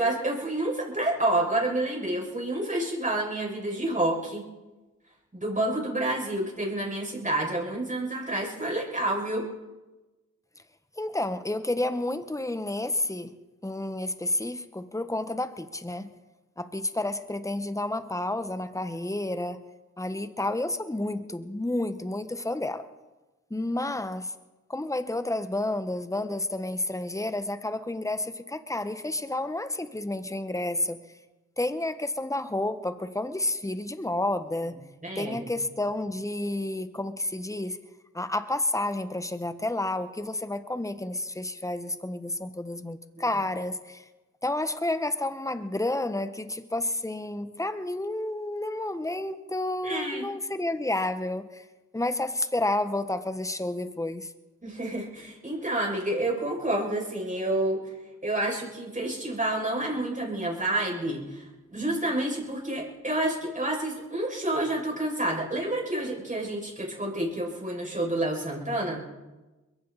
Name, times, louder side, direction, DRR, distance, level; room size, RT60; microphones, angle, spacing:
voice 1, 0.0-4.4 5.3-9.5 35.0-35.5 43.2-43.3 49.8-50.3 54.6-57.8 58.2-69.0, right 1 dB, 25° right, -2 dB, 6.6 m, -29 dB
voice 2, 11.0-13.3 13.6-16.1 16.6-19.7 20.0-22.9 23.5-24.3 24.7-31.0 31.6-34.8 35.1-37.8 38.1-44.0 44.4-51.6 51.9-54.3, left 1 dB, 10° left, 11 dB, 1.3 m, -30 dB
22.0 x 15.5 x 4.2 m, 1.1 s
cardioid pair, 50°, 31 cm